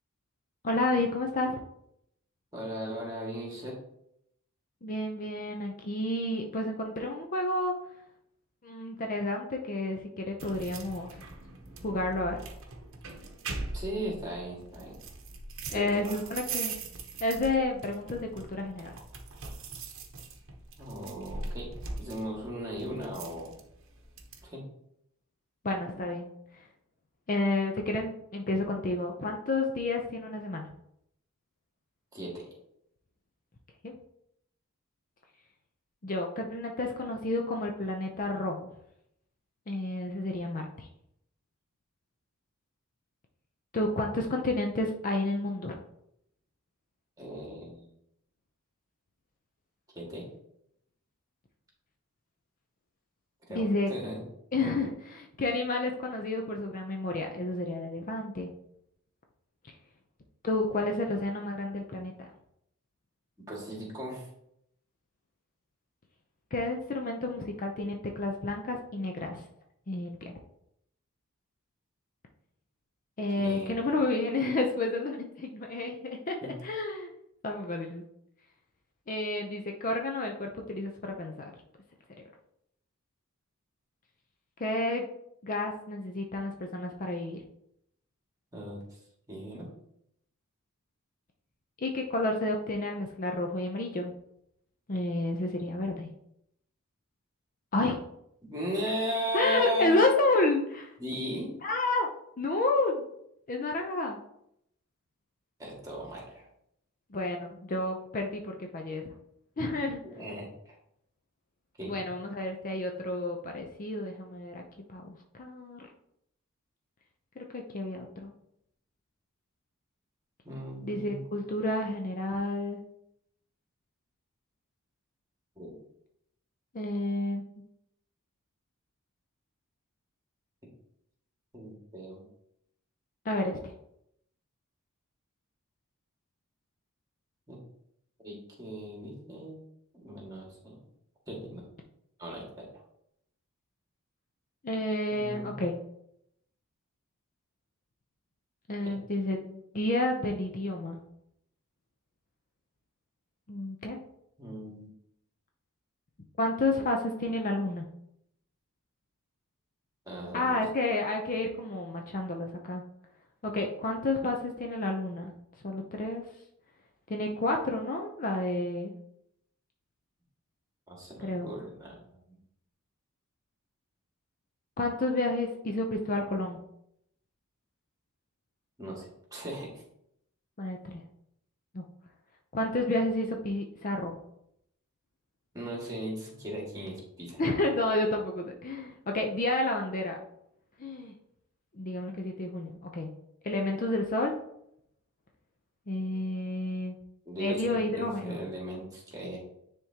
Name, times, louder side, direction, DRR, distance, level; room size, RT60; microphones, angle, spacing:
voice 1, 0.6-1.6 4.8-7.7 8.6-11.2 11.8-12.4 15.7-16.7 17.2-18.9 25.6-26.6 27.3-30.7 33.8-33.9 36.0-38.7 39.7-40.9 43.7-45.8 53.5-53.9 54.5-58.5 60.4-62.3 66.5-69.4 69.9-70.3 73.2-77.1 77.4-78.0 79.1-81.5 82.2-82.3 84.6-85.0 85.4-87.4 91.8-94.1 94.9-96.1 97.7-98.0 98.8-98.9 99.3-100.9 101.6-102.1 102.4-103.1 103.5-104.2 107.1-109.0 109.6-110.0 111.8-114.6 114.9-115.9 117.4-118.3 120.8-122.8 126.7-127.4 133.2-133.7 144.6-145.8 148.7-151.0 153.5-154.0 156.4-157.9 160.3-162.8 163.4-165.3 165.6-166.2 167.1-168.9 171.2-171.5 174.8-176.6 180.6-181.0 181.7-181.8 182.5-184.2 187.4-190.2 190.8-191.1 191.7-193.1 193.4-194.3 195.9-197.0 197.4-198.4, left 2 dB, 40° left, 2 dB, 0.6 m, -30 dB
voice 2, 2.5-3.7 13.7-14.9 15.7-16.2 20.8-21.6 22.0-23.6 24.4-24.6 32.1-32.5 47.2-47.8 49.9-50.2 53.5-54.1 63.5-64.3 73.4-73.8 76.4-76.5 88.5-88.8 89.3-89.7 98.4-100.0 101.0-101.5 105.6-106.5 110.0-110.8 111.8-112.1 120.4-121.2 125.6-125.7 131.5-132.2 137.5-137.6 138.2-139.6 139.9-140.8 141.3-141.6 142.2-142.7 145.1-145.6 148.8-149.0 154.4-154.9 160.1-160.6 170.9-172.0 172.3-172.4 178.8-179.8 185.5-187.4 197.3-199.4, equal, 15° right, -2 dB, 1.9 m, -37 dB
sound 1, 10.4-24.4, right 3 dB, 60° right, 0.8 m, -41 dB
9.8 x 3.6 x 2.8 m, 0.75 s
head